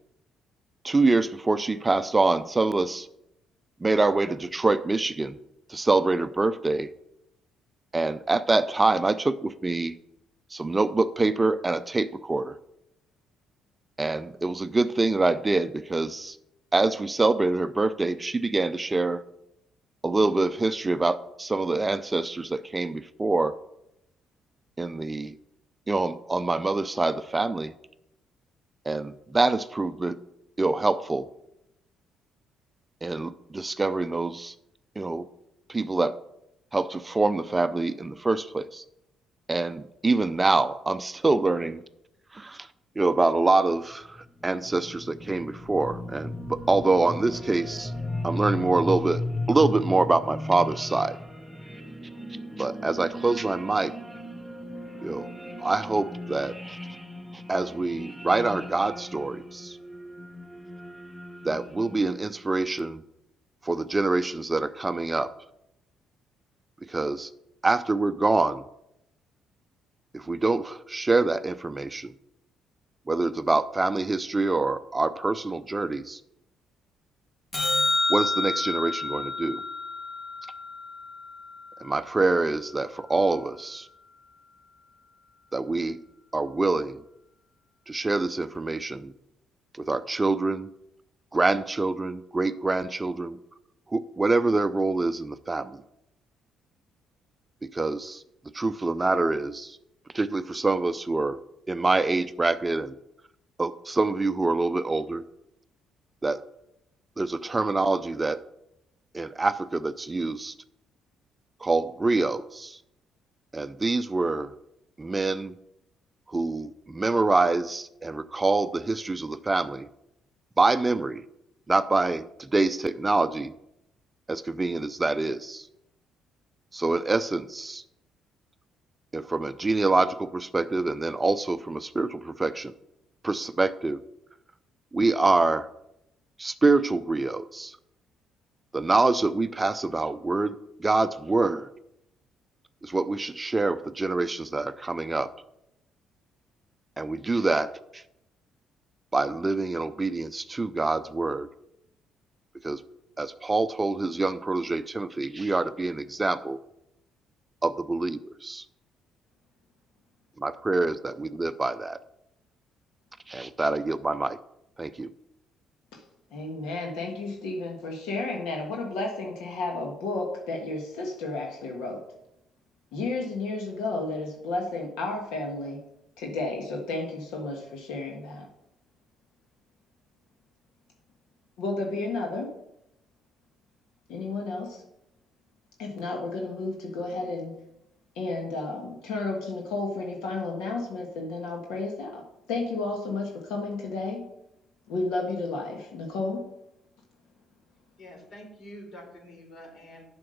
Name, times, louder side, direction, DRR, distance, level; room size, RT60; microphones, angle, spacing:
voice 1, 0.8-3.1 3.8-5.4 5.7-6.9 7.9-10.0 10.5-12.6 14.0-16.4 16.7-19.2 20.0-23.6 24.8-25.3 25.9-27.7 28.9-30.2 30.6-31.3 33.0-34.5 35.0-35.3 35.7-36.2 36.7-38.8 39.5-41.8 42.3-42.7 43.0-44.2 44.4-47.9 48.2-49.2 49.5-51.2 52.6-53.9 55.0-55.3 55.6-56.8 57.3-59.8 61.4-63.0 63.6-65.3 66.9-67.3 67.6-68.6 70.1-72.1 73.1-76.2 78.1-79.6 81.8-83.9 85.5-86.0 86.3-87.0 87.9-89.1 89.8-90.7 91.3-93.4 93.9-95.8 97.6-98.2 98.5-99.8 100.1-101.4 101.7-102.9 103.6-105.2 106.2-106.4 107.2-108.4 109.1-110.5 111.6-112.8 113.5-114.5 115.0-115.6 116.3-119.9 120.6-121.2 121.7-123.5 124.3-125.7 126.7-127.8 129.1-132.7 133.2-134.0 134.9-135.7 136.4-137.8 138.7-140.5 140.8-141.7 142.8-145.3 147.0-148.0 149.1-151.5 152.6-152.8 153.2-156.6 157.6-158.6 160.4-162.0 163.3-164.4 164.8-165.1, right 3 dB, 20° right, 13 dB, 0.4 m, -25 dB
sound 1, 44.0-62.4, left 1 dB, ahead, 1.2 m, -36 dB
sound 2, 77.5-82.0 88.5-88.6, left 3 dB, 35° left, 1.8 m, -29 dB
voice 2, 166.3-172.0 172.9-175.8 176.2-178.5 181.6-182.5 184.1-184.8 185.8-187.5 188.1-192.2 192.5-194.3 194.9-196.4, left 3 dB, 85° left, 1 dB, 1.6 m, -32 dB
voice 3, 198.0-200.1, equal, 60° left, 1 dB, 3.9 m, -46 dB
7.5 x 6.0 x 7.8 m, 0.83 s
cardioid pair, 85°, 0 cm